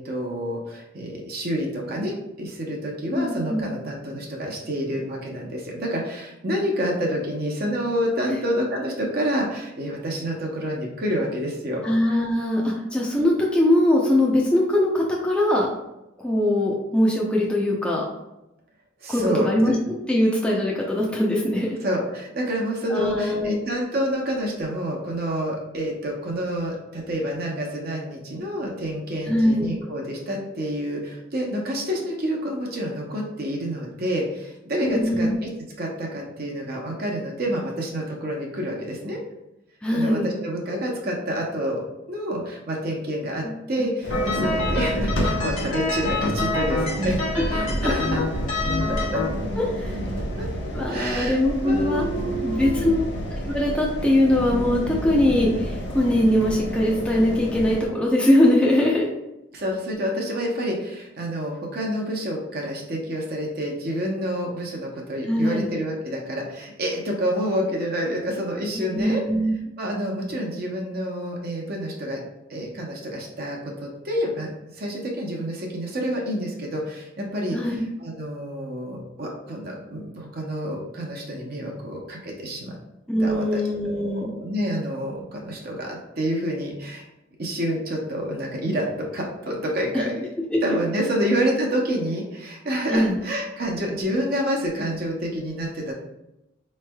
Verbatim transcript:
と、え、修理とかね、する時は、その課の担当の人がしているわけなんですよ。だから、何かあった時に、その担当の課の人から、え、私のところに来るわけですよ。ああ、あ、じゃあ、その時も、その別の課の方から、こう、申し送りというか、こういうことそう、ずがありましたっていう伝えられ方だったんですね。そう、だからもうそあの、え、あ。担当の課の人も、この、えっと、この例えば何月何日の点検時はい。にこうでしたっていう、で、の貸し出しの記録はもちろん残っているので、誰がつかうん。いつ使ったかっていうのが分かるので、ま、私のところに来るわけですね。そのはい。私の部下が使った後の、ま、点検があって、で、それでもう食べ散らかしとですね。ああ、でもこれは、別の言われたっていうのは、もう特に本人にもしっかり伝えなきゃいけないところですよね。そう、それで私もやっぱり、あの、他の部署から指摘をされて、自分の部署のことを言わはい。れてるわけだから、「ええ！」とか思うわけじゃないですか、その一瞬うね。ん。ま、あの、もちろん自分の、え、部の人が、え、課の人がしたことって、ま、最終的には自分の責任で、それはいいんですけど、やっぱり、はい。あの、わ、こんな、うん、他の課の人に迷惑をかけてしまっうた、私ーん。のね、あの、課の人がっていう風に、一瞬ちょっとなんかイラと葛藤とかいうか、多分ね、その言われた時に、はい。感情自分がまず感情的になってた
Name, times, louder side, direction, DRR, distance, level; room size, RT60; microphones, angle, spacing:
voice 1, 0.0-11.8 19.0-19.5 21.8-35.5 35.8-39.2 39.9-41.8 42.1-48.2 49.1-49.2 50.1-50.5 50.9-53.0 59.5-69.2 69.8-72.2 72.5-82.8 83.2-87.0 87.4-90.1 90.6-95.9, equal, 50° right, -1 dB, 0.7 m, -28 dB
voice 2, 3.1-3.7 11.8-15.7 16.2-18.0 19.1-19.8 20.1-21.8 22.9-23.6 29.3-29.7 34.8-35.3 39.8-40.3 43.4-43.5 47.8-47.9 49.6-49.9 50.7-52.1 52.4-52.9 53.4-59.1 65.2-65.7 68.7-69.5 77.5-77.8 83.1-84.3 89.9-90.0 90.5-90.6 92.9-93.2, left 1 dB, 5° left, -4 dB, 0.5 m, -21 dB
sound 1, 44.0-57.9, equal, 60° left, 0.7 m, -31 dB
sound 2, 44.1-49.3, left 2 dB, 85° left, 1.0 m, -26 dB
4.3 x 3.1 x 2.2 m, 0.92 s
head